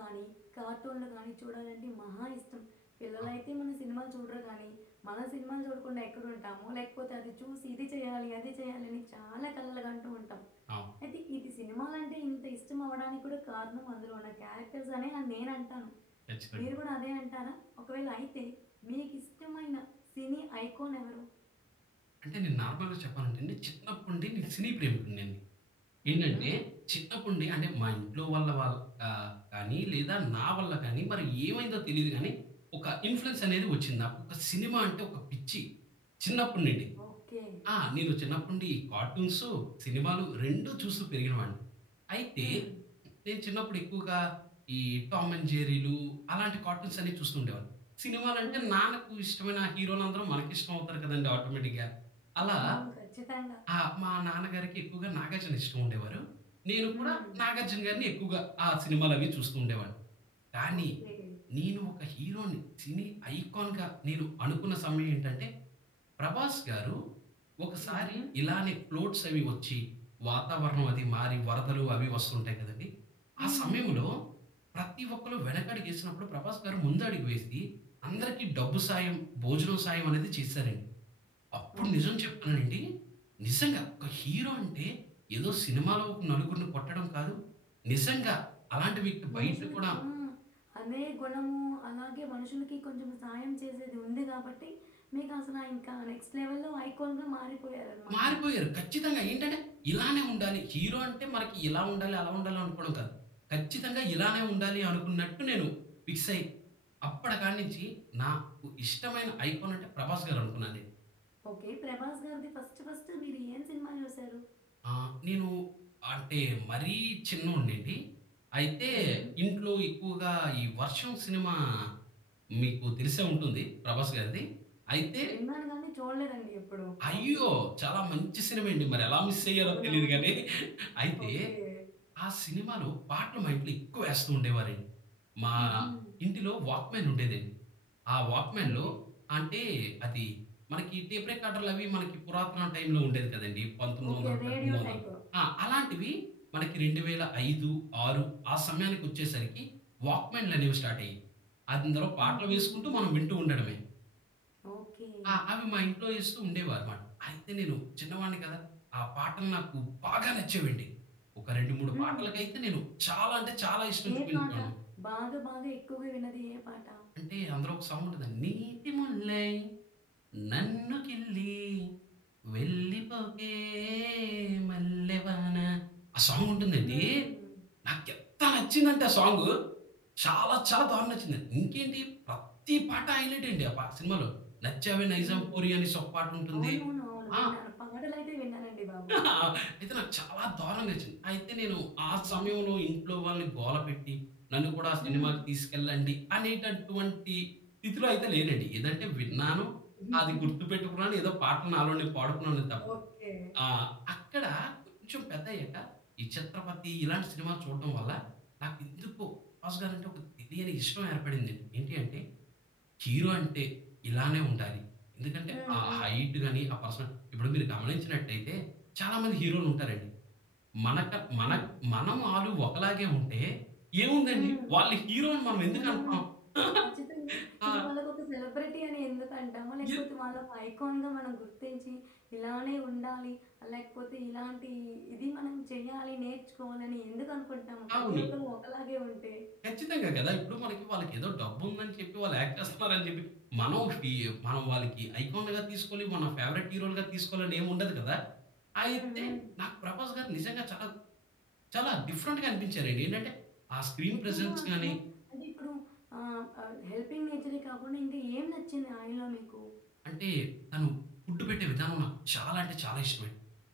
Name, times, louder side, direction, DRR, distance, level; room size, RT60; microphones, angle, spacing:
voice 1, 0.0-2.7 3.0-10.4 11.0-15.9 16.5-18.5 18.8-19.8 20.2-21.3 26.0-26.6 37.0-37.7 42.4-42.8 48.4-48.8 52.4-53.6 56.9-57.4 60.7-61.4 67.8-68.3 73.4-74.1 81.7-82.6 89.3-90.3 90.7-98.4 111.4-114.4 118.9-119.3 125.1-127.6 128.8-129.0 129.6-130.3 131.2-131.8 135.5-136.2 138.6-139.0 144.0-145.2 152.2-152.9 154.6-155.5 161.9-162.5 164.1-164.7 165.0-167.1 176.8-177.6 185.2-185.6 186.5-189.1 192.1-192.5 195.0-195.4 200.0-200.5 202.7-203.6 215.5-216.2 221.4-221.8 224.3-224.7 225.7-226.2 226.8-239.4 248.8-249.5 254.1-255.0 255.3-259.8, left 1 dB, 15° left, 0 dB, 0.4 m, -41 dB
voice 2, 16.3-16.6 22.2-25.4 26.0-26.6 26.9-32.3 32.8-35.1 35.5-35.6 36.2-36.9 37.6-41.5 42.1-42.6 43.2-44.3 44.7-47.6 48.0-51.9 52.3-52.8 53.7-56.2 56.6-59.9 60.5-60.9 61.5-65.5 66.2-67.0 67.6-69.8 70.2-72.9 73.4-74.2 74.7-77.7 78.0-80.8 81.5-82.9 83.4-84.9 85.3-87.4 87.8-88.4 88.7-90.0 98.1-99.6 99.8-103.1 103.5-105.7 106.1-106.4 107.0-108.4 108.8-110.8 114.8-115.6 116.0-118.0 118.5-121.9 122.5-124.5 124.9-125.3 127.0-131.5 132.2-134.8 135.4-135.9 136.2-137.5 138.1-138.9 139.3-140.3 140.7-144.9 145.3-146.2 146.5-149.7 150.0-151.1 151.7-153.8 155.2-158.6 158.9-160.9 161.5-164.7 167.2-169.7 170.3-171.9 172.4-175.8 176.1-177.2 177.8-178.1 178.4-179.6 180.2-182.4 182.7-184.3 184.6-186.8 187.3-187.5 189.1-194.2 194.5-197.5 197.8-199.7 200.1-202.8 203.5-204.7 205.1-205.9 206.2-208.2 208.6-209.3 209.6-210.1 210.5-212.2 213.0-213.7 214.0-214.8 215.2-217.1 217.3-218.6 219.0-220.1 220.7-223.6 223.9-226.2 226.5-226.8 227.3-227.8 229.8-230.0 237.9-238.3 239.6-243.2 243.5-248.2 248.7-249.3 249.6-250.9 251.7-253.3 253.7-255.0 260.0-260.5 260.7-260.9 261.3-263.3, right 2 dB, 40° right, 2 dB, 0.5 m, -33 dB
2.6 x 2.5 x 2.8 m, 0.63 s
head